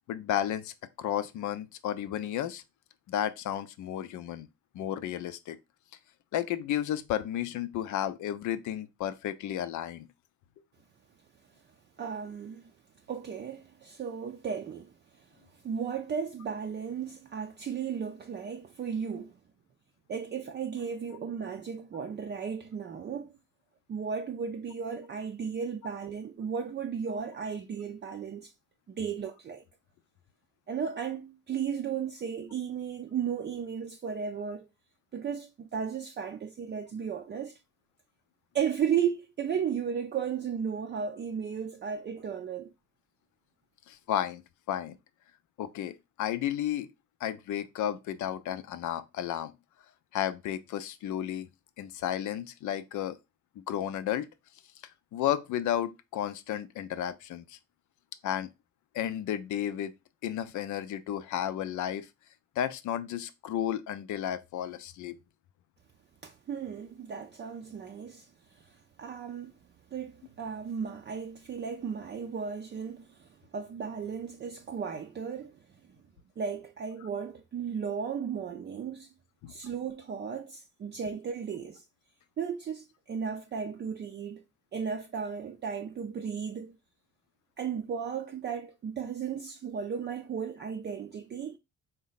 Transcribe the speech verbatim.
but balance across months or even years, that sounds more human, more realistic. Like it gives us permission to have everything perfectly aligned. Um, okay, so tell me, what does balance actually look like for you? Like, if I gave you a magic wand right now, what would be your ideal balance? What would your ideal balanced day look like? You know, and please don't say email, no emails forever, because that's just fantasy, let's be honest. Every, even unicorns know how emails are eternal. Fine, fine. Okay, ideally, I'd wake up without an ana- alarm, have breakfast slowly in silence like a grown adult, work without constant interruptions, and end the day with enough energy to have a life that's not just scroll until I fall asleep. Hmm, that sounds nice. Um, but um, my, I feel like my version of balance is quieter. Like, I want long mornings, slow thoughts, gentle days. You know, just enough time to read, enough time, time to breathe, and work that doesn't swallow my whole identity.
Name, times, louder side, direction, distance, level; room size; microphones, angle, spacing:
voice 1, 0.1-2.6 3.1-4.5 4.7-5.6 6.3-10.1 43.9-44.4 44.7-45.0 45.6-46.9 47.2-49.5 50.1-51.5 51.8-53.2 53.6-54.3 55.1-57.6 58.2-58.5 58.9-59.9 60.2-62.1 62.6-65.2 79.4-79.5, left 11 dB, 75° left, 0.5 m, -33 dB
voice 2, 12.0-12.7 13.1-14.9 15.2-19.4 20.1-23.3 23.9-28.5 28.9-29.6 30.7-34.7 35.1-37.6 38.5-42.7 66.2-69.5 69.9-75.6 76.4-79.1 79.5-81.8 82.4-84.4 84.7-86.8 87.6-91.6, right 7 dB, 35° right, 0.4 m, -35 dB
4.0 x 2.2 x 3.8 m
cardioid pair, 90°, 30 cm